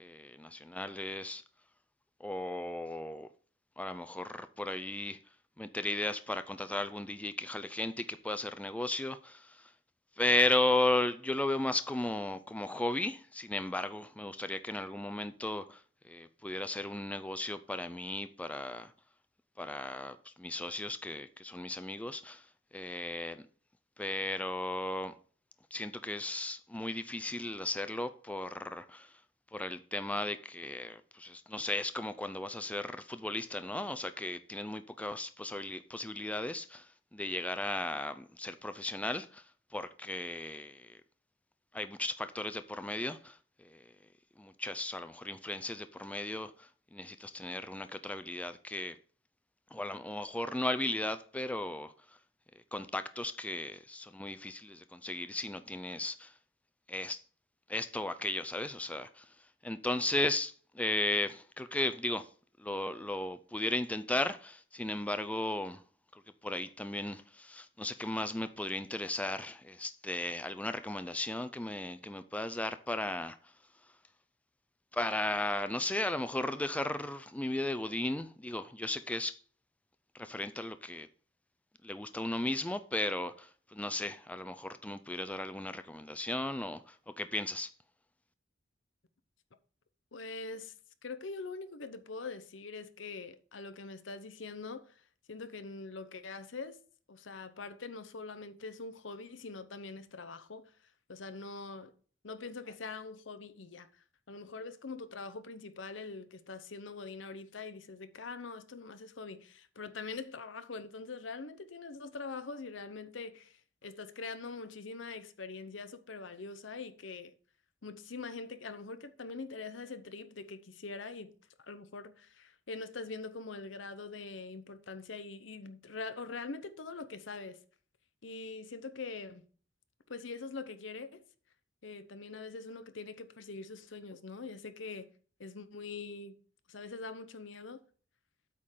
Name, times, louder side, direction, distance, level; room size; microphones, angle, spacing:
voice 1, 0.0-1.4 2.2-3.3 3.8-5.2 5.6-9.7 10.2-18.9 19.6-22.5 22.7-23.4 24.0-25.1 25.7-29.1 29.5-39.4 39.7-41.0 41.7-43.8 44.4-49.0 49.7-51.9 52.7-56.3 56.9-57.2 57.7-59.3 59.6-62.3 62.6-65.8 66.1-73.4 74.9-79.4 80.1-81.1 81.8-87.7, left 2 dB, 5° left, 0.4 m, -35 dB
voice 2, 90.1-90.7 91.0-95.0 95.3-96.8 97.1-100.7 101.1-101.9 102.2-117.3 117.8-121.3 121.6-127.6 128.2-129.4 130.1-131.2 131.8-135.1 135.4-136.4 136.7-137.8, left 4 dB, 80° left, 0.8 m, -43 dB
8.5 x 3.8 x 6.5 m
head